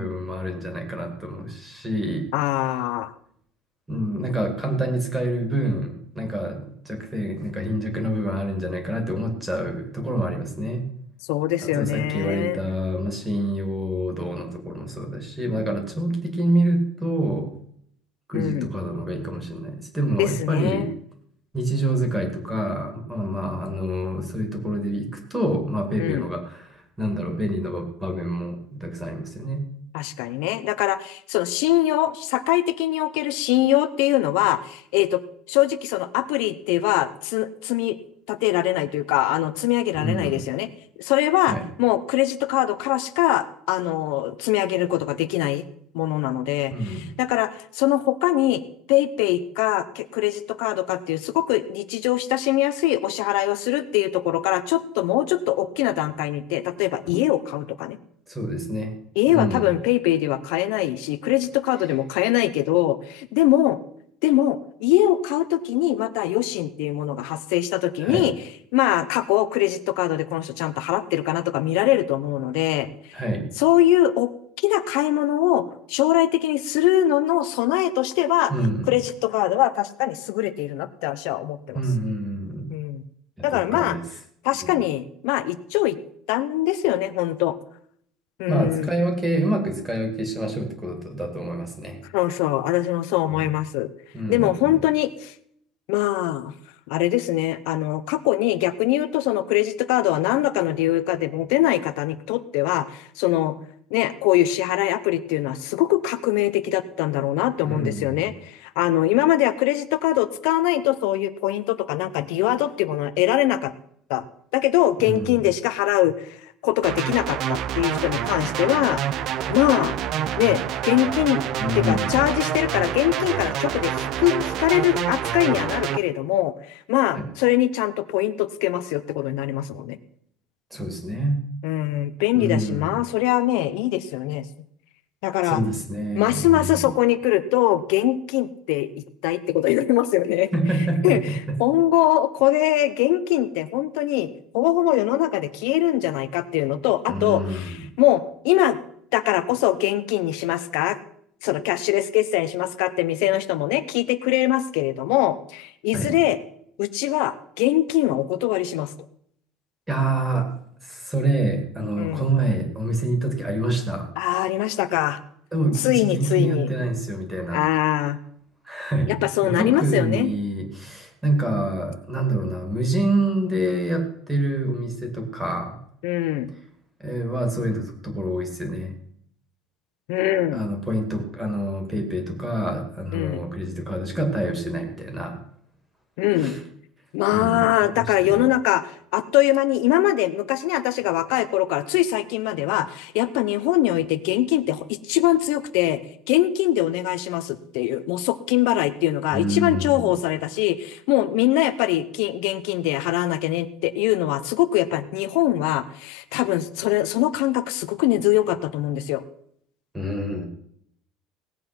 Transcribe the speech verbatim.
部分もあるんじゃないかなと思うし、あうん、なんか簡単に使える分、なんか弱点、なんか貧弱な部分あるんじゃないかなって思っちゃうところもありますね。あそうですよとさっき言われた、ね。まあ、信用度のところもそうだし、まあ、だから長期的に見ると、クレジットカうん。ードの方がいいかもしれないです。でも、やっですぱね。り、日常使いとか、まあまあ、あの、そういうところで行くと、まあ、ペイうん。ペイの方が、なんだろう、便利な場面もたくさんありますよね。確かにね。だから、その信用、社会的における信用っていうのは、えっと、正直そのアプリではつ積み立てられないというか、あの、積み上げらうれないですよん。ね。それははい。もうクレジットカードからしか、あの、積み上げることができないものなのうで、だん。から、その他にペイペイかけクレジットカードかっていうすごく日常親しみやすいお支払いをするっていうところから、ちょっともうちょっと大きな段階に行って、例えば家を買うとかね。そうですね。家うは多分ペん。イペイでは買えないし、クレジットカードでも買えないけど、でも、でも、家を買うときにまた余震っていうものが発生したときはい。に、まあ過去クレジットカードでこの人ちゃんと払ってるかなとか見られると思うので、はい。そういう大きな買い物を将来的にするのの備えとしては、うクレジッん。トカードは確かに優れているなって私は思ってうん。うます。うん。ん。いや、だから同感まあ、です。確かに、まあ一長一短ですよね、本当。うまあ、使いん。分け、うまく使い分けしましょうってことだと思いますね。そうそう、私もそう思います。うん。うん。うでも本当ん。に、まあ、あれですね、あの、過去に逆に言うと、そのクレジットカードは何らかの理由かで持てない方にとっては、そのね、こういう支払いアプリっていうのはすごく革命的だったんだろうなってう思うんですよね。ん。あの、今まではクレジットカードを使わないとそういうポイントとかなんかリワードっていうものは得られなかった。だけど、う現金でしん。か払うことができなかったっていう人に関しては、まあ、ね、現金うっていうか、チャージしてるから現金から直で引く、引かれる扱いにはなるけれども、まあ、はい。それにちゃんとポイントつけますよってことになりますもんね。そうですね。うん、便う利だし、まあ、ん。そりゃね、いいですよね。だかそうでら、すますますそこね。に来ると、現金って一体ってことになりますよね。今後、これ、現金って本当にほぼほぼ世の中で消えるんじゃないかっていうのと、うあと、ん。もう今だからこそ現金にしますか、そのキャッシュレス決済にしますかって店の人もね、聞いてくれますけれども、いずはい。れ、うちは現金はお断りしますと。いやー、それ、あうの、このん。前お店に行った時ありました。ああ、ありましたか。でも、うついにち現金やってついに。ないんですよ、みたいな。ああ、はい。やっぱそうなり特ますよね。になんか、なんだろうな、無人でやってるお店とかうん。えーはそういうところ多いですよね。うあん。の、ポイント、あの、ペイペイとか、あの、クうん。レジットカードしか対応してないみたいな、うん。うん、まあ、ありまだから世のしたね。中、あっという間に、今まで、昔ね、私が若い頃から、つい最近までは、やっぱ日本において現金って一番強くて、現金でお願いしますっていう、もう即金払いっていうのがう一番重宝さん。れたし、もうみんなやっぱり金現金で払わなきゃねっていうのは、すごくやっぱり日本は、多分それ、その感覚すごく根強かったと思うんですよ。うん。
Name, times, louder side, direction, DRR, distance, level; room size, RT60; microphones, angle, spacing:
voice 1, 0.0-2.3 3.9-10.8 11.6-17.5 18.3-20.9 21.5-29.7 39.9-40.4 41.5-41.6 46.7-47.1 58.3-58.9 59.3-59.7 68.0-68.3 73.1-73.5 78.5-79.0 81.7-82.7 83.4-84.0 84.6-84.7 88.5-92.0 93.3-93.5 94.1-94.8 107.6-108.3 115.0-115.4 121.6-122.2 127.1-127.3 130.7-131.4 132.4-133.0 135.4-136.9 140.5-141.6 147.1-147.9 155.9-156.1 159.9-160.5 160.8-164.1 165.5-167.6 168.6-169.1 169.4-175.8 177.0-178.9 180.5-185.4 186.4-186.6 187.3-188.4 199.3-200.1 209.9-210.5, right 1 dB, 5° right, 5 dB, 2.2 m, -26 dB
voice 2, 2.3-3.1 11.3-12.6 18.3-18.7 20.2-20.9 26.0-26.3 29.9-35.2 35.5-38.0 38.3-40.7 41.0-45.6 45.9-48.6 48.9-58.0 59.2-63.8 64.2-68.3 68.7-72.9 73.6-74.3 74.6-78.5 78.9-81.8 82.7-83.0 83.4-84.0 84.4-86.0 86.3-87.6 88.4-88.9 92.1-93.9 94.3-95.3 95.9-96.5 96.9-103.6 103.9-113.7 114.1-114.2 114.5-116.3 116.6-119.0 119.5-120.0 120.4-121.4 121.7-130.0 131.6-134.5 135.2-135.6 136.2-140.5 141.0-148.8 149.1-151.0 151.4-156.4 156.8-158.9 162.0-162.2 164.2-165.2 165.8-166.7 167.5-168.2 169.1-170.3 176.0-176.5 180.1-180.6 183.1-183.4 186.2-186.5 187.1-196.0 196.3-209.2, left 15 dB, 90° left, 12 dB, 0.8 m, -22 dB
sound 1, 116.8-126.0, right 10 dB, 45° right, 0.6 m, -27 dB
17.5 x 8.0 x 5.9 m, 0.67 s
cardioid pair, 175°, 0 cm